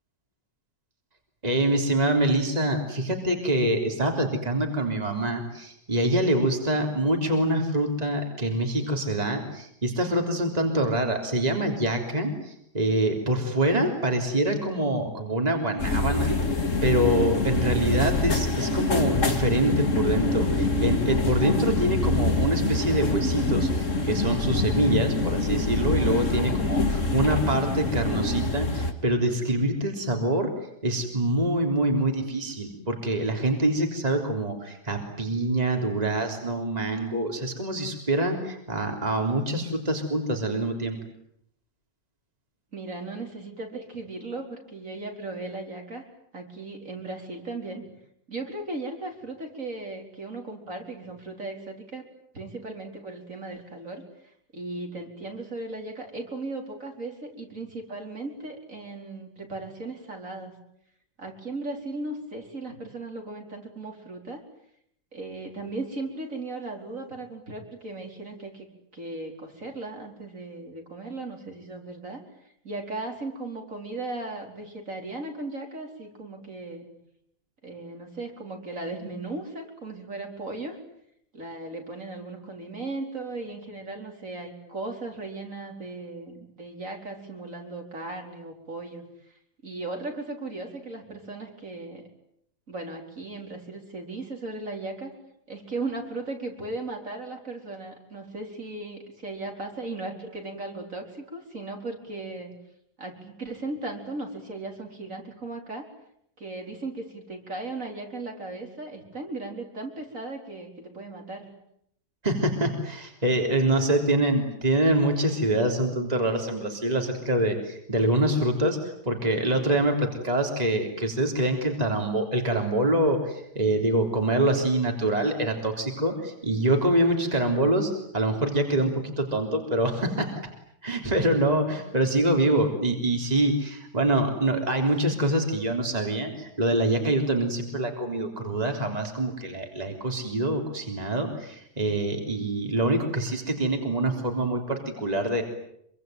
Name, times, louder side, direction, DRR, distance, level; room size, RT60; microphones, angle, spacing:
voice 1, 1.4-16.4 16.8-30.5 30.8-41.0 112.2-130.3 130.8-145.4, right 1 dB, 25° right, 3 dB, 3.7 m, -25 dB
sound 1, 15.8-28.9, left 2 dB, 50° left, 2.6 m, -25 dB
voice 2, 42.7-46.1 46.3-47.9 48.3-52.0 52.3-60.5 61.2-64.4 65.1-68.7 68.9-76.9 77.6-80.8 81.3-92.1 92.7-95.1 95.5-102.5 103.0-105.8 106.4-111.5, right 2 dB, 50° right, 3 dB, 4.9 m, -37 dB
26.5 x 24.5 x 9.3 m, 0.73 s
omnidirectional pair, 1.7 m